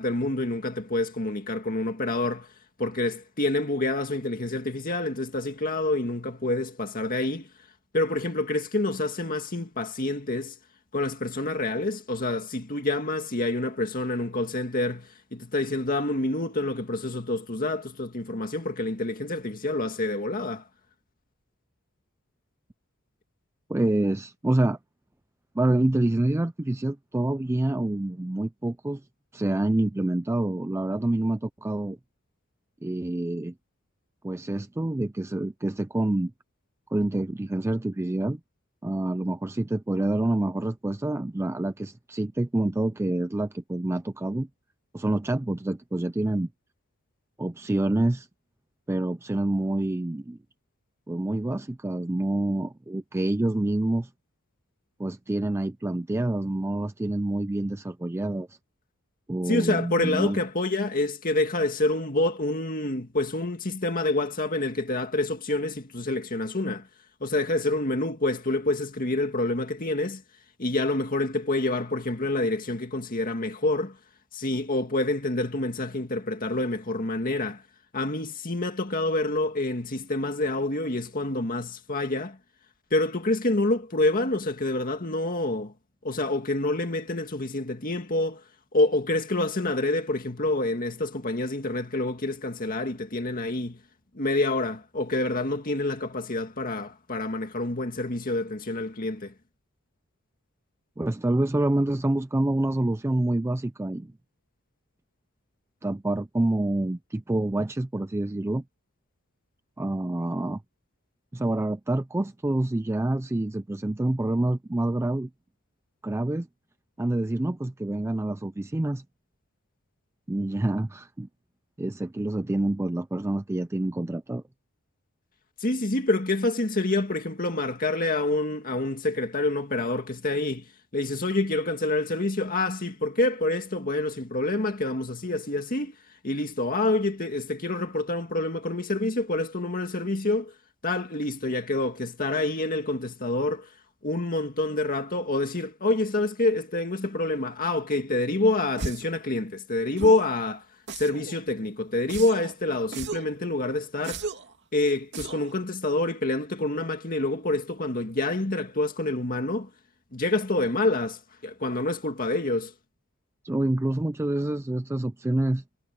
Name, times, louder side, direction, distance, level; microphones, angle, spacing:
voice 1, 0.0-2.5 2.8-7.5 7.9-10.5 10.9-20.7 59.5-66.9 67.2-70.2 70.6-74.0 74.3-77.6 77.9-82.4 82.9-85.7 86.0-88.4 88.7-93.8 94.2-99.3 125.6-130.7 130.9-135.9 136.2-140.5 140.8-143.7 144.0-150.7 151.0-154.2 154.7-159.7 160.1-162.7, left 2 dB, 40° left, 2.0 m, -27 dB
voice 2, 23.7-24.8 25.6-29.0 29.3-32.0 32.8-33.5 34.2-36.3 36.9-38.4 38.8-44.5 44.9-46.5 47.4-48.3 48.9-50.4 51.1-54.1 55.0-58.6 59.3-60.4 101.0-104.1 105.8-108.6 109.8-110.6 111.3-115.3 116.0-116.5 117.0-119.0 120.3-121.3 121.8-124.4 163.4-165.6, right 1 dB, 10° right, 0.4 m, -27 dB
sound 1, 148.8-149.2 150.0-150.3 150.9-151.4 152.1-152.5 152.9-153.3 154.0-154.5 155.1-155.5, right 3 dB, 55° right, 2.6 m, -35 dB
head